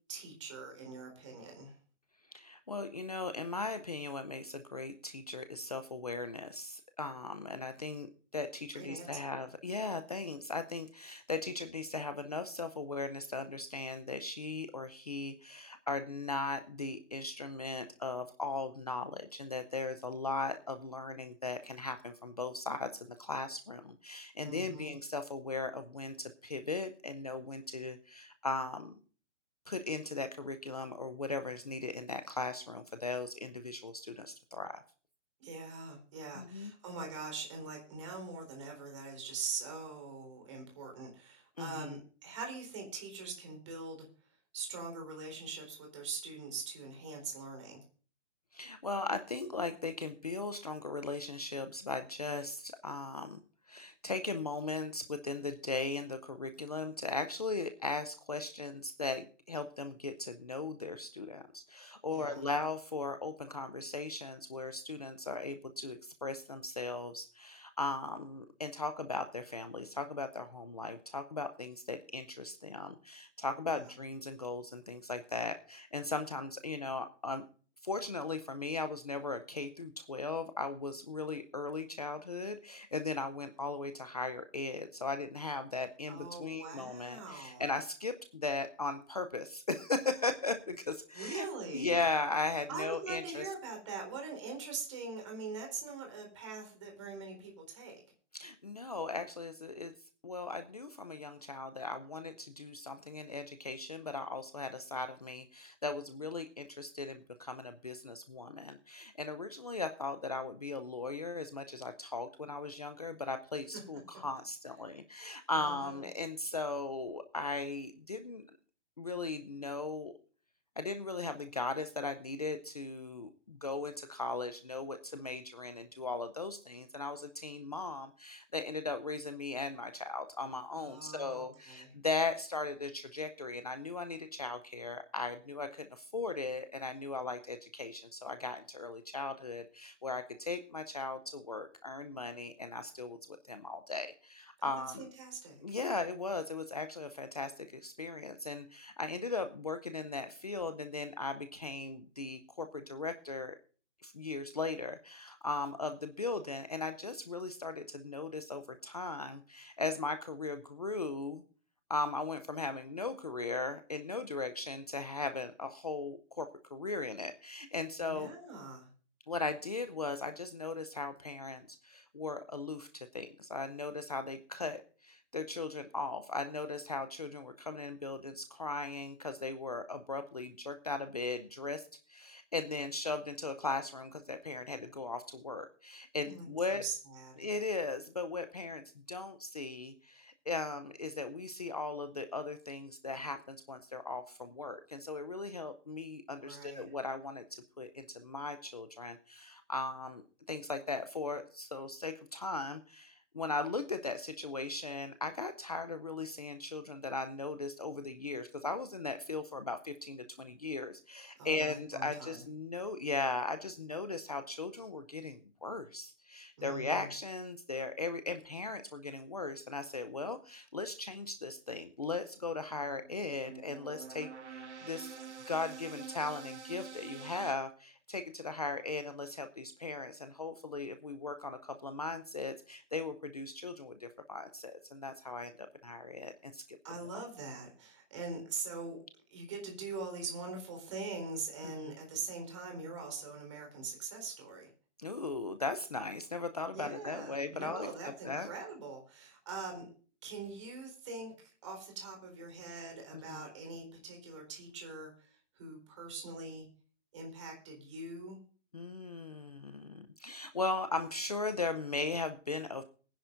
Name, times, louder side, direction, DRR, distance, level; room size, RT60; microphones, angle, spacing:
voice 1, 0.1-1.8 8.7-9.3 24.4-24.9 35.4-47.8 62.1-62.5 73.7-73.9 86.1-87.6 91.1-92.0 92.7-98.0 113.7-113.8 115.6-116.0 130.8-131.9 144.6-145.6 168.0-168.9 186.2-187.4 196.4-196.8 211.4-212.4 216.6-217.1 236.8-239.0 239.3-244.7 246.7-249.9 250.2-256.7 257.1-258.4, right 4 dB, 25° right, 2 dB, 4.0 m, -43 dB
voice 2, 2.3-22.9 23.2-28.9 29.7-34.8 36.4-36.7 41.6-42.0 48.5-53.4 53.7-77.4 77.8-91.5 91.7-93.5 98.3-99.9 100.2-118.4 119.0-120.1 120.8-145.1 145.6-153.6 154.0-161.4 161.9-168.3 169.3-186.8 187.4-225.2 225.5-236.8 241.6-241.9 245.0-248.5 253.1-253.5 258.7-262.8, left 3 dB, 35° left, 10 dB, 0.6 m, -38 dB
sound 1, 222.7-227.5, right 6 dB, 70° right, 2.0 m, -47 dB
23.0 x 10.5 x 2.5 m, 0.39 s
hypercardioid pair, 180°, 36 cm